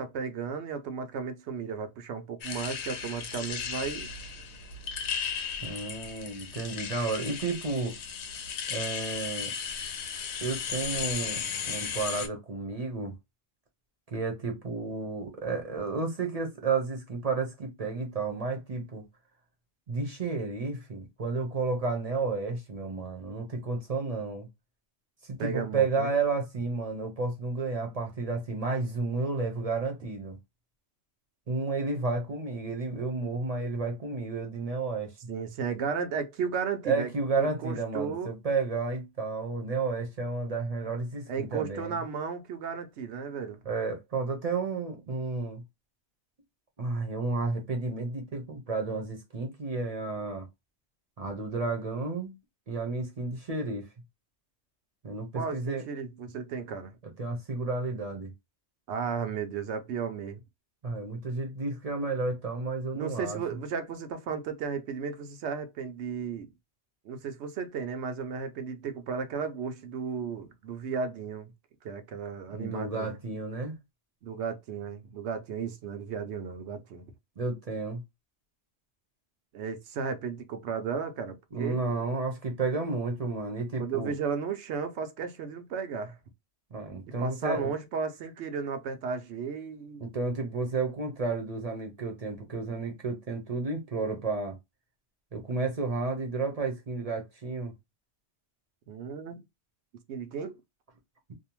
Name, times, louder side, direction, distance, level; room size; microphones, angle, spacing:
voice 1, 0.0-4.1 25.4-26.1 35.3-37.1 37.4-38.3 41.3-43.6 55.3-56.9 58.9-60.4 62.9-66.5 67.0-71.5 71.8-73.2 74.2-77.1 79.5-81.8 83.8-86.2 87.2-90.1 98.9-99.4 100.1-100.6, right 6 dB, 90° right, 0.9 m, -34 dB
sound 1, 2.4-12.3, left 7 dB, 85° left, 0.9 m, -35 dB
voice 2, 5.6-8.0 8.7-9.5 10.4-13.1 14.1-19.0 19.9-24.5 25.3-30.4 31.5-35.1 36.8-42.0 43.7-45.6 46.8-50.5 51.2-52.3 52.7-53.9 55.0-55.8 57.2-58.3 60.8-63.4 72.5-73.8 77.4-78.0 81.5-84.1 86.7-87.7 90.0-94.6 95.3-97.7, right 3 dB, 45° right, 0.6 m, -32 dB
2.6 x 2.0 x 2.9 m
omnidirectional pair, 1.1 m